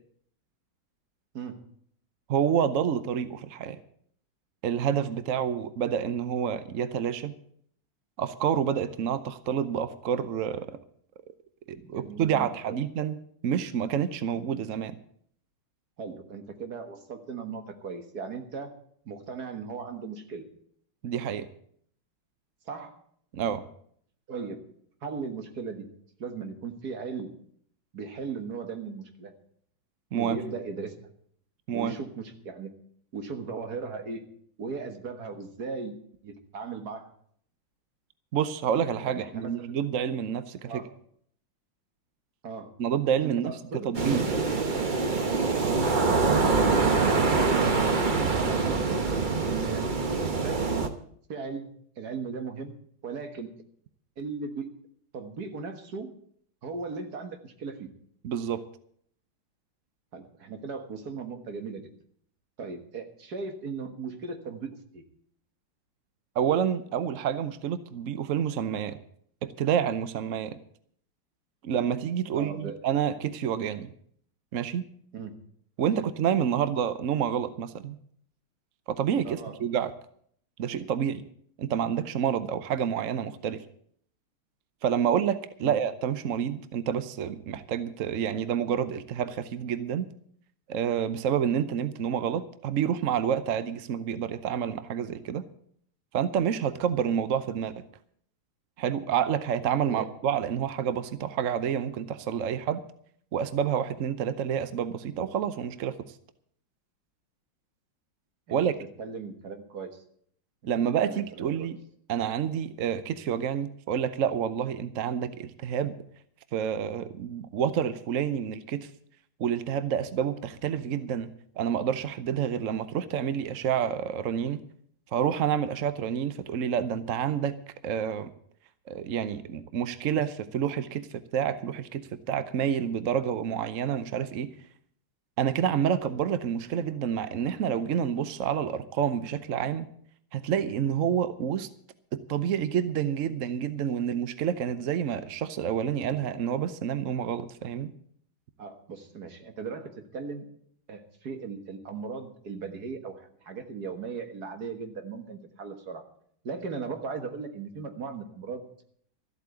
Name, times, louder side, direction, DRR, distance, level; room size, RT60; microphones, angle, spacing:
voice 1, 2.3-3.8 4.6-7.3 8.2-10.8 11.7-13.2 13.4-14.9 21.0-21.5 23.3-23.6 30.1-30.4 31.7-31.9 38.3-40.8 42.8-43.6 43.8-44.2 58.2-58.6 66.4-69.0 69.4-70.6 71.6-73.9 74.5-74.9 75.8-78.0 78.9-79.9 80.6-81.2 81.6-83.6 84.8-90.1 90.7-95.4 96.1-97.7 98.8-102.8 103.3-105.9 108.5-108.8 110.7-111.8 112.1-115.9 116.5-118.9 119.4-124.6 125.1-127.6 127.8-128.3 128.9-134.5 135.4-139.9 140.3-141.7 142.1-147.9, right 8 dB, 65° right, 12 dB, 0.8 m, -28 dB
voice 2, 11.8-12.8 14.8-14.9 16.0-18.7 19.1-20.5 22.7-23.0 24.3-24.6 25.0-25.9 26.2-27.3 27.9-29.3 30.1-30.9 31.7-32.7 33.1-34.2 34.6-36.0 36.2-37.1 39.1-39.7 40.7-40.9 42.4-42.7 43.2-44.0 44.7-45.2 45.7-49.0 49.5-50.6 51.3-51.7 52.0-52.7 53.0-53.5 54.2-54.7 55.1-56.1 56.6-57.9 60.1-61.9 62.6-65.0 72.3-72.8 75.1-75.4 75.9-76.1 79.2-79.6 85.6-85.7 99.8-100.1 108.5-108.6 109.0-110.0 111.0-111.7 148.6-150.5 150.9-156.0 156.4-158.6, right 5 dB, 50° right, 6 dB, 1.9 m, -37 dB
sound 1, 43.9-50.9, right 4 dB, 35° right, 0.8 m, -25 dB
13.5 x 8.2 x 8.2 m, 0.62 s
omnidirectional pair, 2.3 m